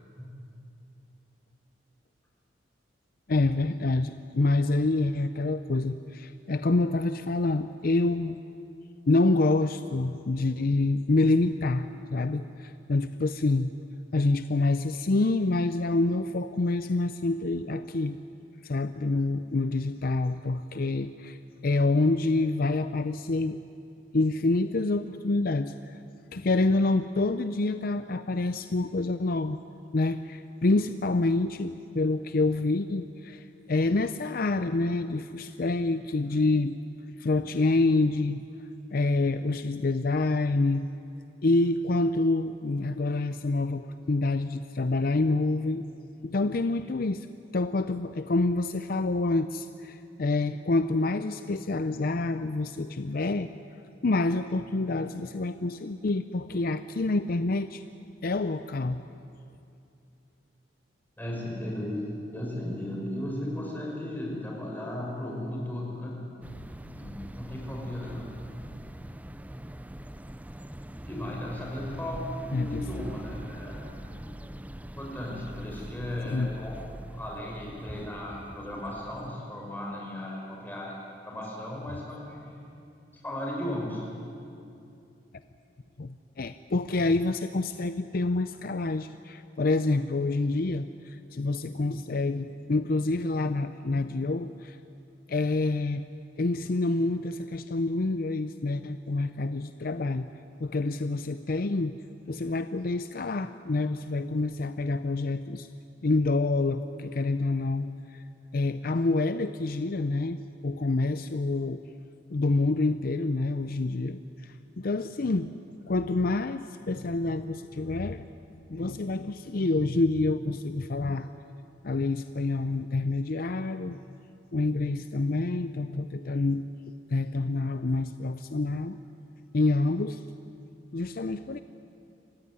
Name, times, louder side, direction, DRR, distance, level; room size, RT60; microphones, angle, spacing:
voice 1, 3.3-8.4 9.1-13.7 14.1-18.2 18.6-21.4 21.6-23.6 24.1-26.0 26.3-29.6 29.9-36.8 37.2-38.4 38.9-40.9 41.4-45.9 46.2-47.3 47.5-53.5 54.0-57.8 58.2-59.0 72.5-72.8 76.3-76.5 86.0-94.8 95.3-96.0 96.4-100.3 100.6-102.0 102.3-105.7 106.0-108.2 108.5-111.8 112.3-115.5 115.9-118.3 118.7-121.3 121.8-124.0 124.5-126.7 127.1-129.0 129.5-130.2 130.9-131.6, left 2 dB, 55° left, 11 dB, 0.6 m, -27 dB
voice 2, 61.2-66.4 66.9-68.4 71.0-73.9 74.2-74.3 75.0-80.9 81.2-82.7 83.2-84.1, left 1 dB, 10° left, -3 dB, 6.0 m, -36 dB
sound 1, 66.4-79.3, right 1 dB, 10° right, 0.5 m, -42 dB
26.5 x 15.0 x 9.9 m, 2.6 s
head